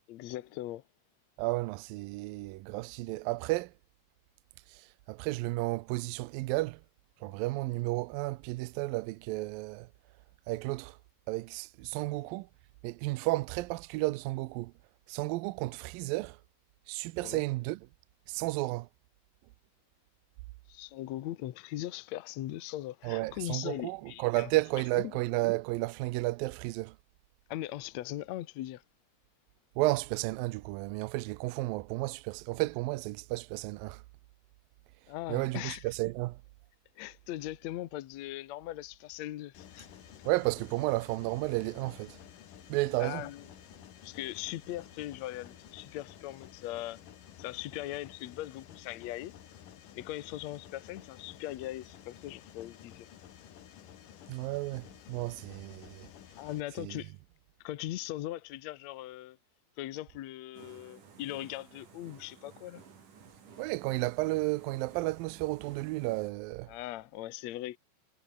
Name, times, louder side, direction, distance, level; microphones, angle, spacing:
voice 1, 0.1-0.8 7.2-7.3 17.2-17.4 20.7-24.5 27.5-28.8 35.1-35.8 37.0-39.9 43.0-43.4 44.0-47.0 47.4-49.3 49.9-53.1 56.4-57.1 57.6-59.4 59.8-62.8 66.7-67.8, left 15 dB, 80° left, 1.6 m, -40 dB
voice 2, 1.4-3.7 4.7-6.8 7.2-9.9 10.5-11.0 11.3-12.5 12.8-14.7 15.1-16.4 16.9-17.9 18.3-18.9 23.0-27.0 29.8-34.0 35.3-36.4 40.3-42.2 42.7-43.3 54.3-56.1 56.8-57.0 63.6-66.7, right 21 dB, 80° right, 2.2 m, -32 dB
Mechanisms, 39.5-56.6, left 10 dB, 60° left, 3.3 m, -52 dB
sound 1, 60.5-66.3, right 6 dB, 55° right, 5.2 m, -55 dB
omnidirectional pair, 4.5 m